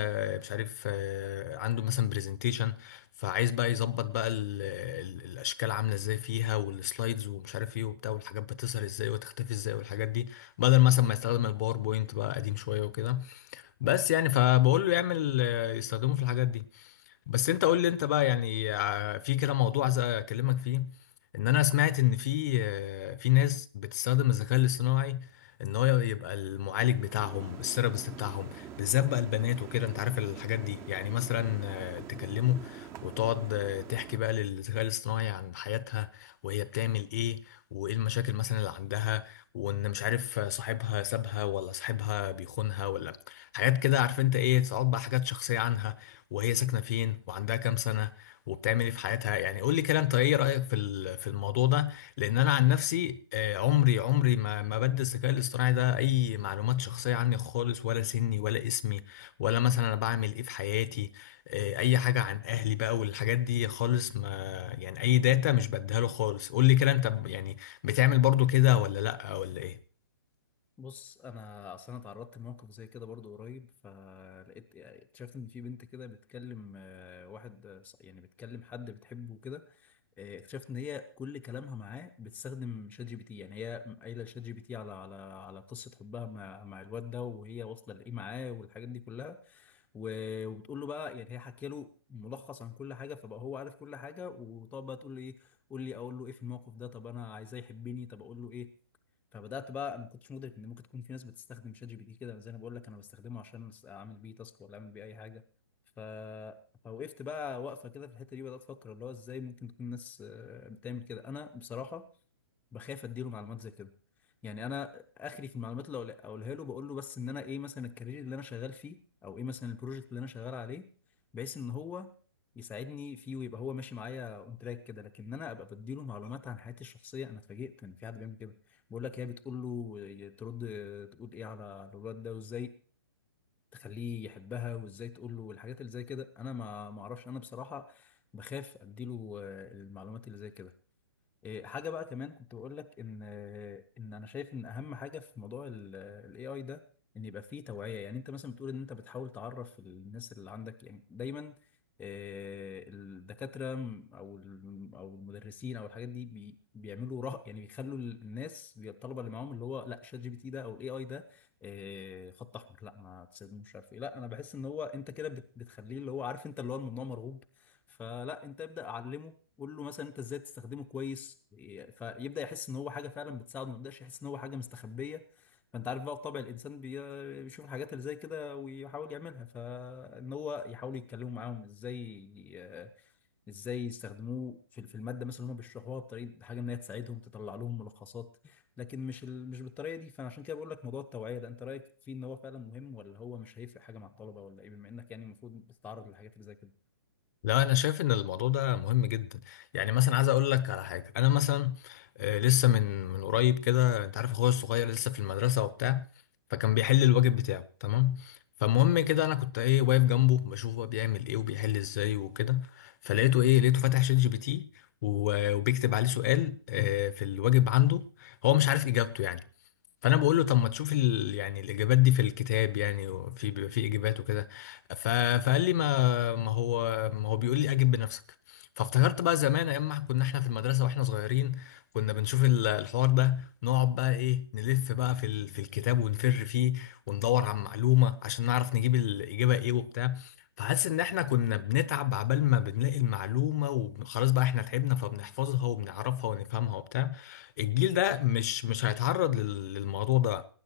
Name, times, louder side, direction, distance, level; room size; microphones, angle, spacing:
voice 1, 0.0-16.9 17.3-20.9 21.3-25.3 25.6-69.8 197.4-206.0 206.5-214.7 215.0-219.4 220.0-228.2 228.5-250.4, left 14 dB, 45° left, 0.9 m, -28 dB
sound 1, 26.4-34.2, right 9 dB, 20° right, 0.8 m, -45 dB
voice 2, 70.8-98.7 99.3-105.4 106.0-106.6 106.8-112.1 112.7-113.9 114.4-120.9 121.3-122.1 122.5-132.7 133.7-140.7 141.4-146.8 147.1-151.6 152.0-183.1 183.5-196.7, left 7 dB, 10° left, 0.8 m, -42 dB
19.0 x 9.4 x 4.4 m
hypercardioid pair, 140°, 13 cm